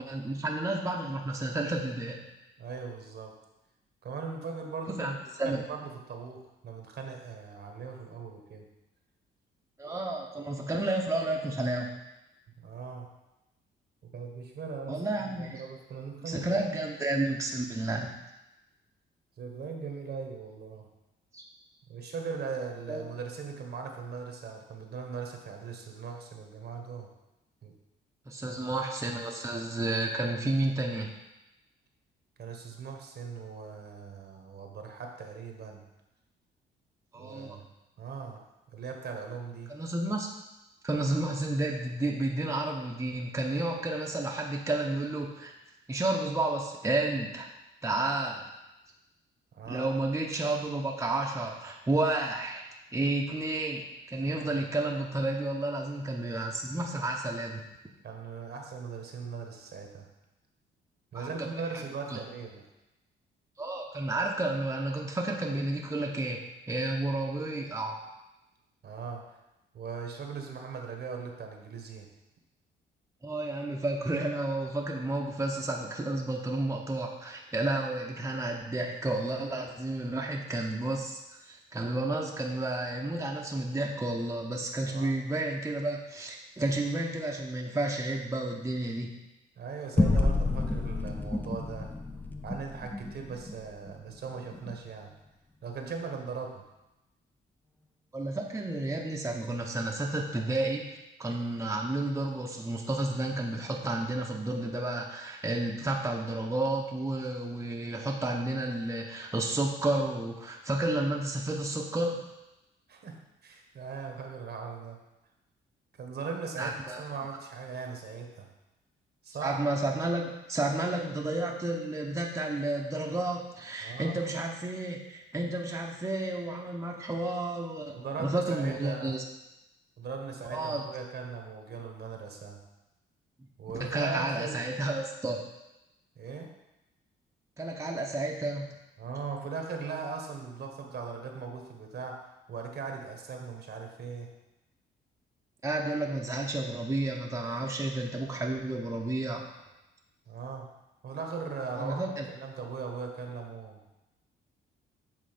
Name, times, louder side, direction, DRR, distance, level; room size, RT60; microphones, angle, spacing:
voice 1, 0.0-2.2 4.9-5.1 5.4-5.6 9.8-11.9 14.9-15.6 16.2-18.1 21.3-21.4 22.9-23.0 28.3-31.1 37.1-37.6 39.7-40.3 40.8-45.5 45.9-47.5 47.8-48.5 49.7-52.6 52.9-57.6 61.1-61.5 61.7-61.8 62.1-62.2 63.6-66.4 66.7-68.0 73.2-89.1 98.1-112.2 116.6-117.0 119.4-129.2 130.5-130.8 133.9-135.4 137.6-138.7 145.6-149.5 151.8-152.3, right 2 dB, 15° right, -1 dB, 0.9 m, -31 dB
voice 2, 2.6-3.4 4.0-5.2 5.4-8.7 12.6-13.1 14.0-16.6 19.4-20.9 21.9-27.1 27.6-27.7 32.4-35.8 37.2-37.6 38.0-38.4 38.7-39.7 49.5-49.9 54.3-54.6 58.0-60.1 61.1-62.6 68.8-69.2 69.7-72.1 84.8-85.1 89.6-91.9 92.4-95.1 95.6-96.6 112.9-115.0 116.0-118.5 119.2-119.6 123.8-124.2 127.9-129.1 130.0-132.6 133.6-134.6 136.2-136.5 139.0-142.2 142.5-144.3 150.3-150.7 151.0-153.8, right 5 dB, 55° right, 3 dB, 1.2 m, -39 dB
sound 1, 90.0-94.8, left 2 dB, 10° left, 0.6 m, -30 dB
7.7 x 3.6 x 5.1 m, 0.95 s
cardioid pair, 90°, 20 cm